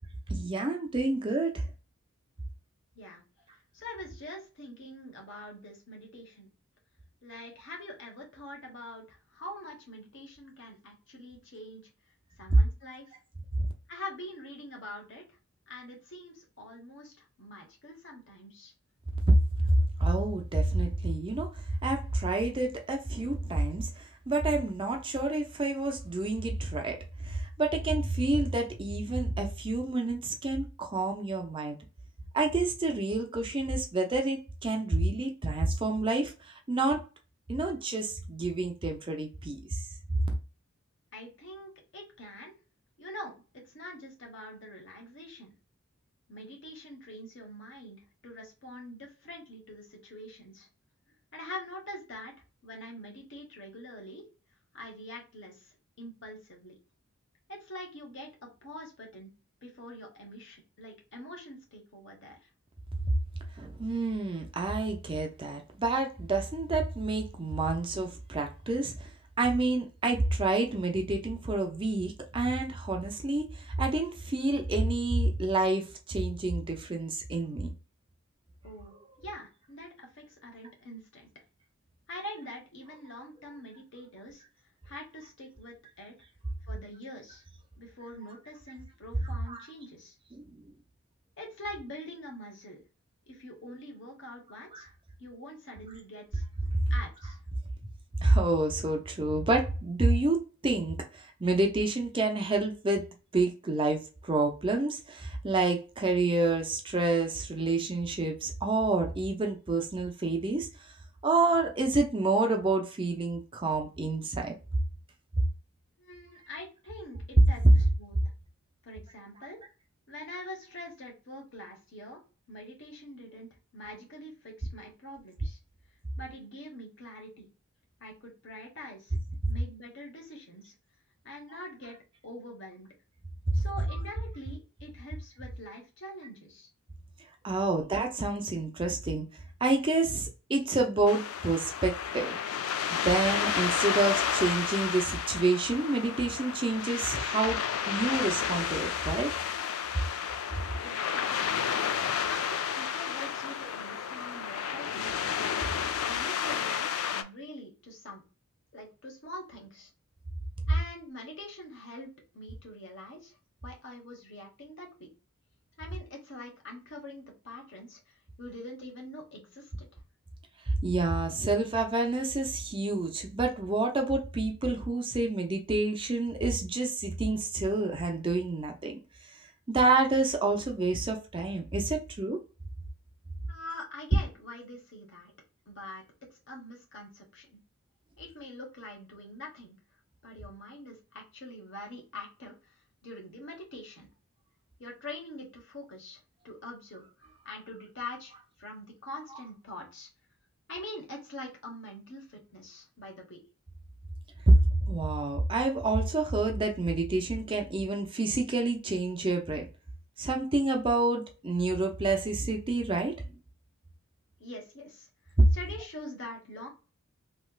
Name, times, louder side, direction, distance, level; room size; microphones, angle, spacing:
voice 1, 0.3-1.6 12.5-12.6 13.6-13.7 19.3-19.4 19.6-21.5 21.8-31.8 32.3-37.0 37.5-39.8 63.6-69.1 69.4-77.7 89.5-89.7 90.3-90.4 94.7-94.8 98.2-103.0 103.3-110.7 111.2-114.5 133.5-133.6 137.4-139.3 139.6-142.4 142.9-149.3 170.8-179.0 179.7-182.4 204.5-209.7 210.2-213.1 215.4-215.5, right 2 dB, 25° right, 0.5 m, -28 dB
voice 2, 3.7-6.5 7.2-11.9 12.4-13.1 13.9-15.3 15.7-18.7 41.1-42.5 43.0-45.5 46.3-50.7 51.3-52.3 52.6-54.2 54.7-55.7 56.0-56.8 57.5-59.3 59.6-62.5 78.6-81.3 82.1-84.4 84.9-86.2 86.7-87.4 87.8-90.2 91.4-92.8 93.3-94.9 95.2-96.4 96.9-97.4 116.0-118.2 118.8-119.6 120.1-122.2 122.5-125.6 126.2-127.5 128.0-129.2 129.5-130.7 131.2-132.0 132.2-132.9 133.5-136.7 150.8-151.7 152.3-155.4 156.0-158.2 158.7-159.9 160.7-163.4 163.6-165.1 165.8-169.9 183.5-185.3 185.7-186.0 186.5-187.6 188.2-189.8 190.2-192.7 193.0-194.1 194.8-196.2 196.4-200.1 200.7-203.4 214.4-215.1 215.5-216.7, left 1 dB, 60° left, 1.1 m, -44 dB
sound 1, 141.1-157.2, left 8 dB, 85° left, 0.4 m, -31 dB
3.2 x 2.8 x 2.2 m
head